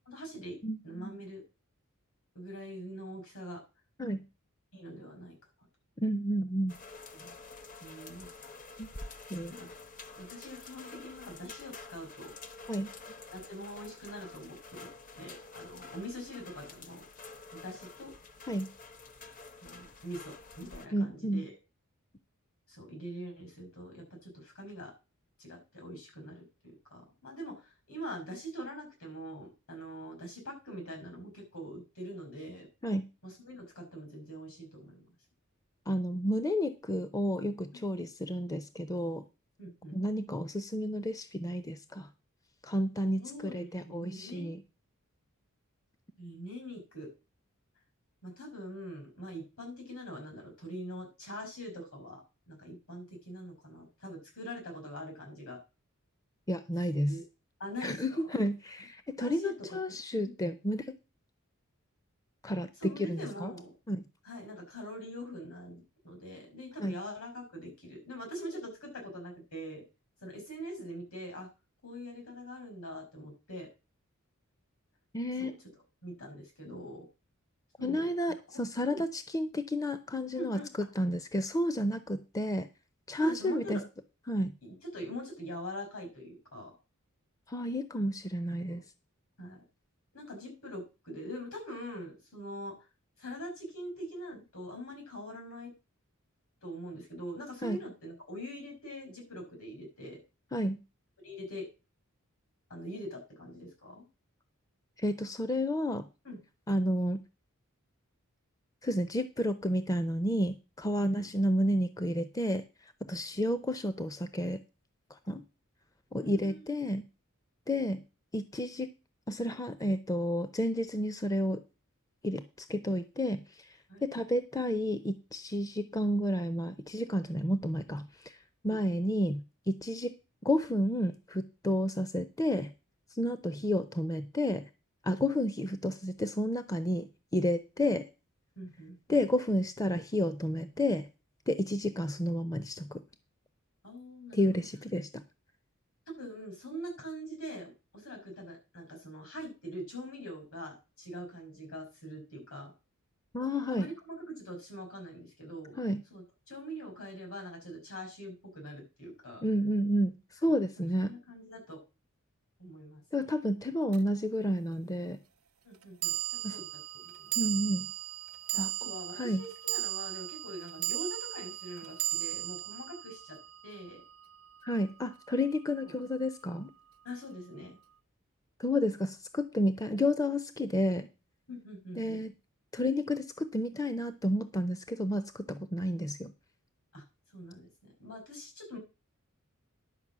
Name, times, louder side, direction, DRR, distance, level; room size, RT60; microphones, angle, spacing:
voice 1, 0.1-0.6 0.8-1.4 2.3-3.6 4.7-5.4 7.1-7.3 7.8-8.3 9.5-9.7 10.2-12.3 13.3-14.9 15.2-17.1 17.5-18.1 19.6-21.6 22.7-24.9 25.4-32.7 33.2-35.1 39.6-40.0 43.2-44.5 46.2-47.1 48.2-52.2 52.5-55.6 57.1-57.2 57.6-58.2 59.2-59.8 60.2-60.3 62.8-63.7 64.2-69.8 70.2-71.5 71.8-73.7 75.4-75.5 76.0-77.1 77.8-78.1 78.9-79.0 80.3-80.7 83.2-83.8 84.6-86.8 88.7-88.8 89.4-89.6 90.1-92.7 93.2-95.7 96.6-100.2 101.2-101.7 102.7-104.0 106.2-106.4 111.0-111.2 116.2-116.6 123.9-124.0 128.7-129.0 138.6-139.0 143.8-144.7 146.1-152.7 153.7-155.8 156.1-159.4 161.0-161.8 162.6-163.0 165.6-167.3 168.5-173.4 173.6-174.0 175.8-175.9 177.0-177.8 181.5-182.2 186.9-187.0 187.3-188.8, equal, 70° left, 3 dB, 5.9 m, -43 dB
voice 2, 0.6-1.1 4.0-4.2 6.0-6.8 8.8-8.9 9.3-9.6 12.7-12.9 18.5-18.7 20.9-21.5 32.8-33.1 35.9-39.2 39.9-42.1 42.6-43.2 43.5-44.6 56.5-57.2 57.8-61.0 62.4-63.5 63.9-64.0 66.8-66.9 75.1-75.5 77.8-82.7 83.1-83.8 84.3-84.5 87.5-88.8 97.6-97.8 100.5-100.8 105.0-106.0 106.7-107.2 108.8-114.6 115.1-115.4 116.1-117.1 117.7-118.0 118.3-118.9 119.3-121.6 122.2-128.4 128.6-130.1 130.4-132.7 133.1-134.6 135.0-138.1 139.1-141.1 141.5-143.0 144.3-145.2 153.3-153.9 155.8-156.0 159.4-161.1 163.1-165.2 166.4-166.6 167.4-167.9 168.5-168.7 169.1-169.4 174.6-176.7 178.6-181.1 182.0-182.3 182.7-186.3, equal, 15° left, 11 dB, 0.6 m, -31 dB
sound 1, 6.7-20.9, left 3 dB, 40° left, 0.9 m, -49 dB
sound 2, 163.9-164.0 166.0-174.4, right 16 dB, 65° right, 0.7 m, -36 dB
11.0 x 5.3 x 7.3 m, 0.30 s
head